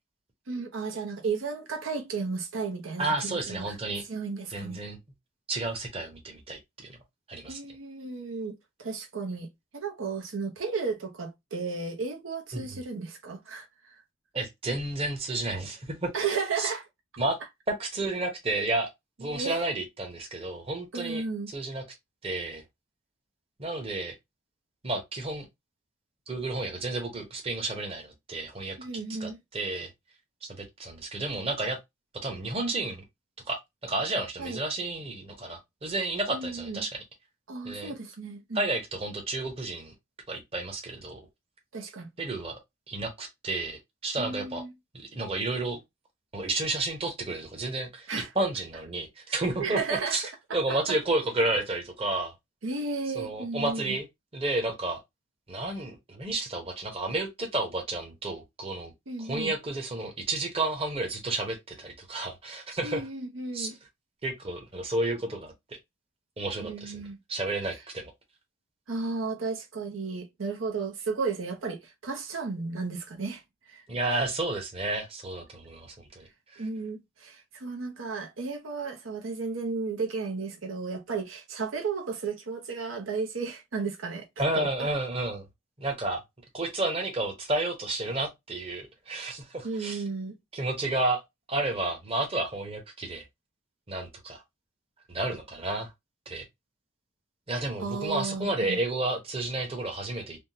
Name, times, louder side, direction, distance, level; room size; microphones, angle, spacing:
voice 1, 0.5-3.8 4.1-4.8 7.4-8.5 8.8-14.0 16.1-16.9 19.2-19.6 20.9-21.5 28.8-29.4 34.4-34.6 36.3-36.9 37.5-38.7 41.7-42.1 44.2-44.7 48.1-48.3 49.3-50.2 50.7-51.0 52.6-54.0 59.1-59.5 62.8-63.8 66.6-67.2 68.9-73.4 73.7-73.8 74.1-74.2 76.6-84.3 84.5-84.9 89.6-90.3 97.8-98.8, right 4 dB, 90° right, 0.8 m, -34 dB
voice 2, 3.0-4.0 4.5-5.0 5.5-7.0 7.3-7.6 12.5-12.8 14.3-16.1 16.6-16.7 17.2-17.4 17.7-18.9 19.2-21.8 22.2-22.6 23.6-24.1 24.8-25.5 26.3-28.8 29.2-29.9 30.4-31.8 32.2-33.0 33.5-37.0 37.6-37.9 38.5-39.9 40.3-41.2 42.2-42.6 42.9-44.6 44.9-45.8 46.3-48.1 48.4-52.3 53.1-54.1 54.3-55.0 55.5-58.9 59.2-63.0 63.5-63.7 64.2-65.5 66.4-67.0 67.3-68.1 73.9-76.6 84.4-85.4 85.8-86.2 86.5-90.0 90.5-91.2 91.5-93.2 93.9-94.4 95.1-95.9 96.3-96.4 97.5-100.4, right 2 dB, 30° right, 0.9 m, -31 dB
3.4 x 2.2 x 2.7 m
head